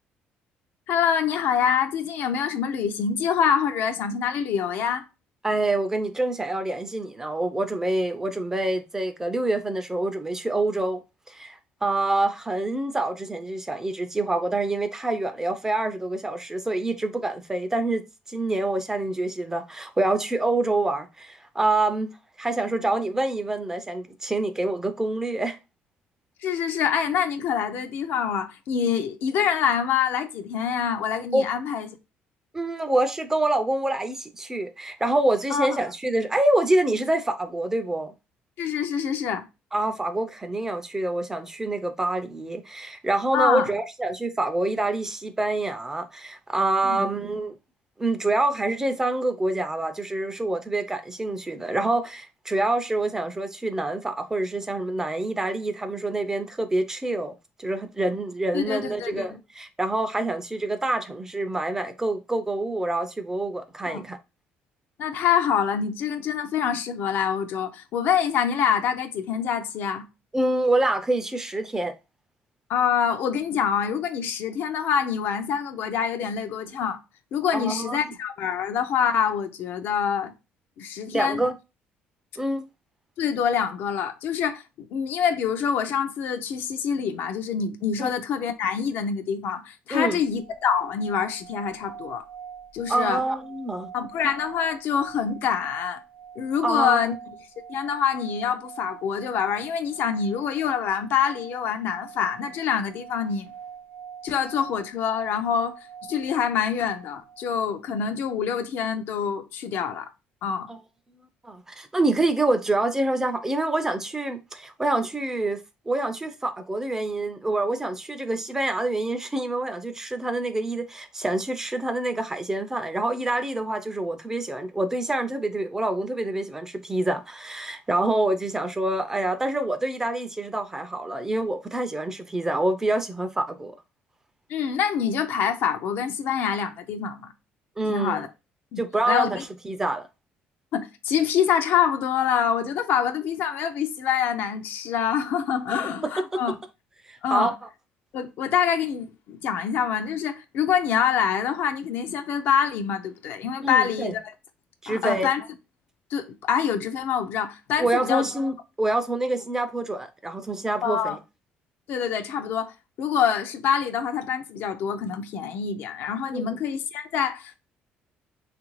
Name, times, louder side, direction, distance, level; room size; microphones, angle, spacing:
voice 1, 0.9-5.0 26.4-31.9 35.5-35.7 38.6-39.4 43.3-43.7 46.8-47.1 58.5-59.4 63.9-64.0 65.0-70.0 72.7-77.0 77.3-80.3 80.8-81.4 83.2-92.2 92.7-93.2 93.9-96.0 96.4-97.1 97.7-103.5 104.2-105.8 106.1-110.1 110.4-110.7 134.5-137.3 137.9-138.3 138.7-139.4 140.7-146.5 147.2-147.5 148.1-154.2 154.9-155.4 156.1-158.3 160.8-161.2 161.9-167.6, left 7 dB, 70° left, 0.4 m, -25 dB
voice 2, 5.4-11.0 11.3-18.0 18.3-22.1 22.4-25.6 31.3-31.5 32.5-38.1 39.7-47.5 48.0-57.3 57.6-64.2 70.3-71.9 77.5-78.0 81.1-81.5 82.4-82.7 88.0-88.1 89.9-90.2 92.9-93.9 96.6-97.0 110.7-110.8 111.4-115.6 115.9-133.7 137.8-138.2 138.8-139.4 139.6-140.1 146.3-146.4 147.1-147.5 153.6-154.1 154.8-155.3 157.8-161.2 166.3-166.5, right 2 dB, 15° right, 0.4 m, -26 dB
sound 1, 90.3-107.5, right 7 dB, 85° right, 0.6 m, -44 dB
3.2 x 2.5 x 3.0 m
cardioid pair, 125°, 4 cm